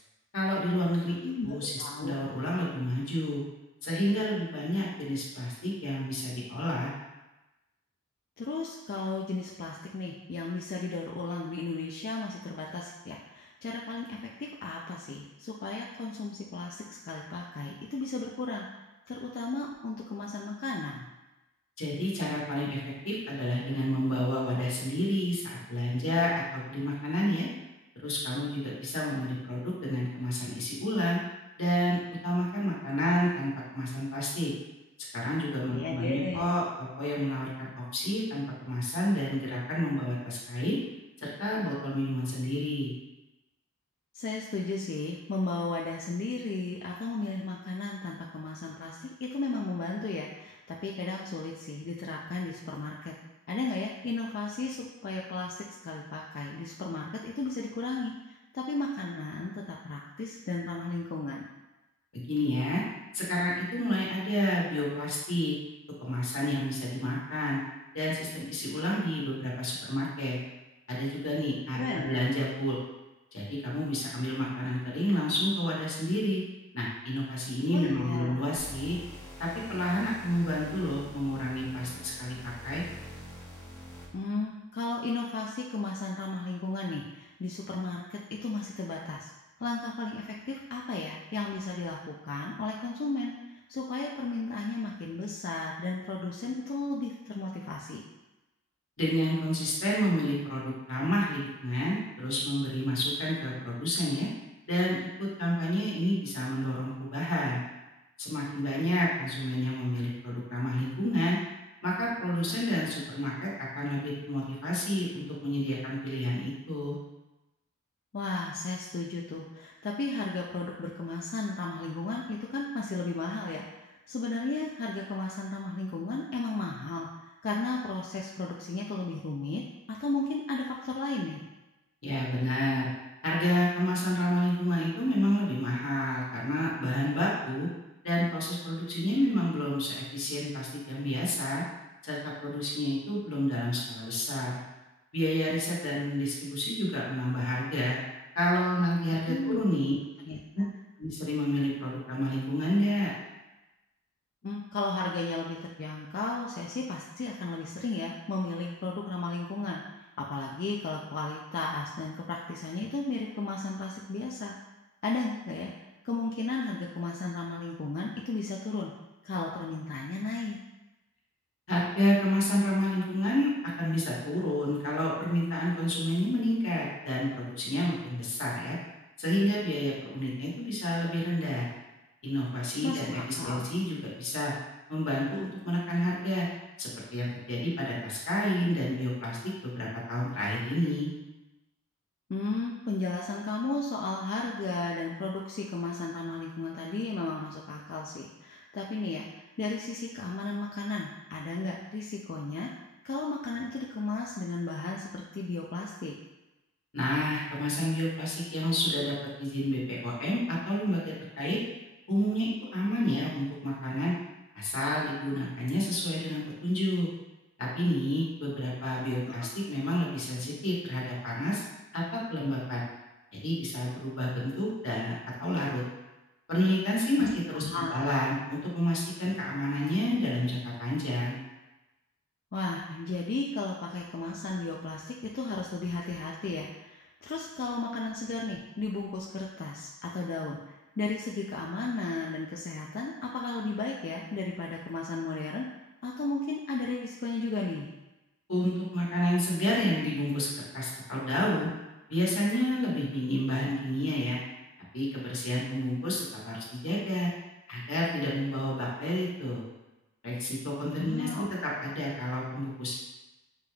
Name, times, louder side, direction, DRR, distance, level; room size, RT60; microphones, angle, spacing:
voice 1, 0.3-1.2 1.4-1.7 2.0-3.4 3.8-6.9 21.8-27.5 28.0-31.2 31.6-34.5 35.1-36.6 37.0-40.8 41.2-42.9 62.1-62.8 63.1-65.5 66.0-67.6 67.9-70.4 70.9-72.8 73.3-76.4 76.7-79.0 79.4-82.8 99.0-104.3 104.7-107.6 108.2-111.4 111.8-116.9 132.0-132.9 133.2-137.7 138.0-141.6 142.0-144.6 145.1-148.0 148.3-149.9 150.5-150.6 151.0-153.1 171.7-173.5 173.7-178.8 179.2-181.7 182.2-184.5 184.9-186.5 186.8-189.4 189.6-191.1 206.9-211.6 212.1-214.1 214.5-217.1 217.6-221.6 221.9-222.8 223.4-225.8 226.5-231.4 248.5-250.5 250.7-251.7 252.1-254.4 254.9-257.3 257.7-259.6 260.2-262.9, left 1 dB, 75° left, -5 dB, 1.4 m, -30 dB
voice 2, 1.1-1.5 1.8-2.2 8.4-18.6 19.1-21.1 35.7-36.4 44.1-53.1 53.5-61.4 71.7-72.2 77.7-78.4 84.1-89.3 89.6-98.0 118.1-131.4 149.3-149.6 150.3-150.7 154.4-164.5 165.0-165.7 166.0-168.9 169.2-170.6 182.8-183.7 192.3-202.7 203.0-206.1 219.3-219.5 227.2-228.1 232.5-245.7 246.0-247.9 261.0-261.8, left 3 dB, 45° left, -1 dB, 0.4 m, -34 dB
sound 1, 78.6-84.3, left 1 dB, 10° left, 0.9 m, -46 dB
6.6 x 3.2 x 2.3 m, 1.0 s
head